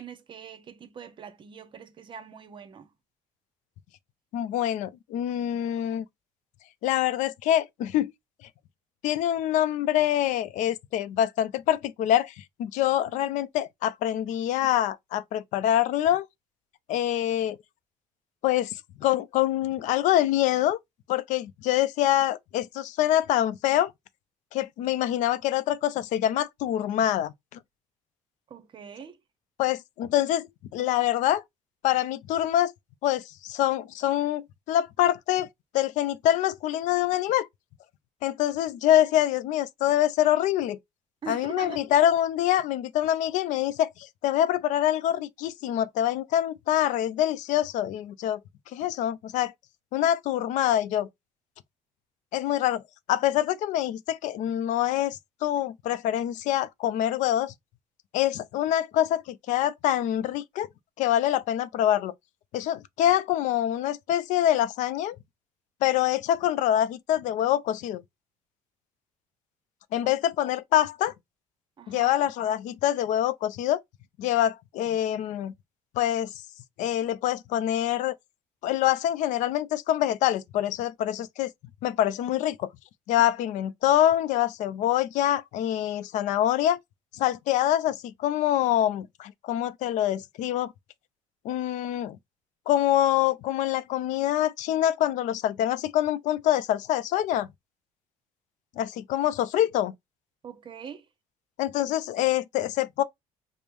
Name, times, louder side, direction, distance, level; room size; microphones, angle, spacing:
voice 1, 0.0-2.9 28.5-29.2 41.2-41.8 70.0-70.1 71.8-72.2 83.2-83.3 100.4-101.0, right 7 dB, 40° right, 0.7 m, -42 dB
voice 2, 4.3-6.1 6.8-8.1 9.0-16.3 16.9-17.6 18.4-20.8 21.1-23.9 24.5-27.3 29.6-30.5 30.7-31.4 31.8-32.7 33.0-35.5 35.7-37.5 38.2-40.8 41.3-48.4 48.7-49.5 49.9-51.1 52.3-52.8 53.1-57.5 58.1-60.7 61.0-62.1 62.5-65.2 65.8-68.0 69.9-71.1 71.9-73.8 74.2-75.5 76.0-76.3 76.8-78.1 78.6-81.5 81.8-82.7 83.1-86.8 87.1-90.7 91.4-92.2 92.7-97.5 98.8-99.9 101.6-103.0, left 12 dB, 70° left, 0.4 m, -25 dB
5.2 x 2.0 x 3.0 m
cardioid pair, 110°, 13 cm